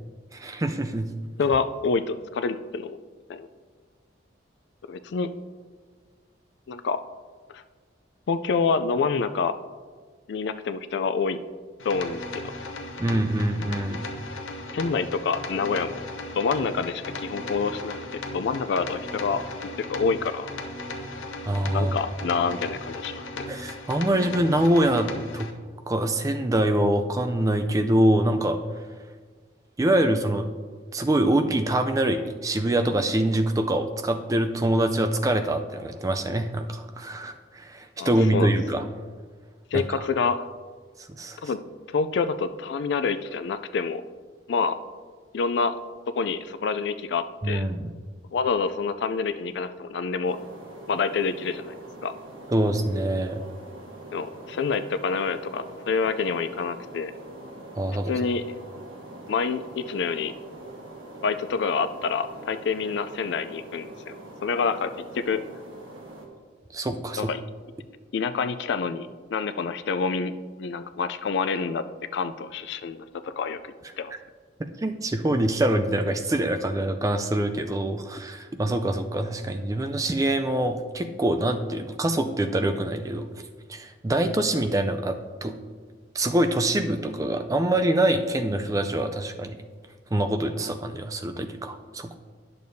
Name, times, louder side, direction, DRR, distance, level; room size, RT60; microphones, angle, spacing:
voice 1, 0.3-1.1 13.0-14.1 21.5-21.9 23.5-25.5 25.9-28.6 29.8-30.5 30.9-38.8 39.7-39.8 41.2-41.4 47.4-47.9 52.5-53.4 57.8-58.1 66.7-67.2 74.8-83.3 83.7-85.5 86.1-89.6 90.1-92.1, right 1 dB, 15° right, 7 dB, 0.3 m, -24 dB
voice 2, 1.4-3.0 3.3-3.5 4.9-5.3 6.7-7.0 7.5-7.6 8.3-9.6 10.3-11.4 11.8-12.5 14.7-16.0 16.3-18.0 18.3-19.4 19.9-20.5 21.7-23.5 38.0-38.5 39.7-40.5 41.4-41.6 41.9-44.0 44.5-44.8 45.3-45.7 46.1-47.6 48.3-50.4 50.9-51.7 52.0-52.1 54.1-57.1 58.1-58.4 59.3-60.3 61.2-65.4 67.2-67.4 68.1-71.8 72.1-74.1, left 5 dB, 60° left, 12 dB, 0.3 m, -27 dB
sound 1, 11.8-25.5, left 2 dB, 85° left, 0.7 m, -37 dB
sound 2, 50.2-66.3, right 2 dB, 90° right, 1.2 m, -43 dB
10.5 x 6.7 x 2.7 m, 1.5 s
head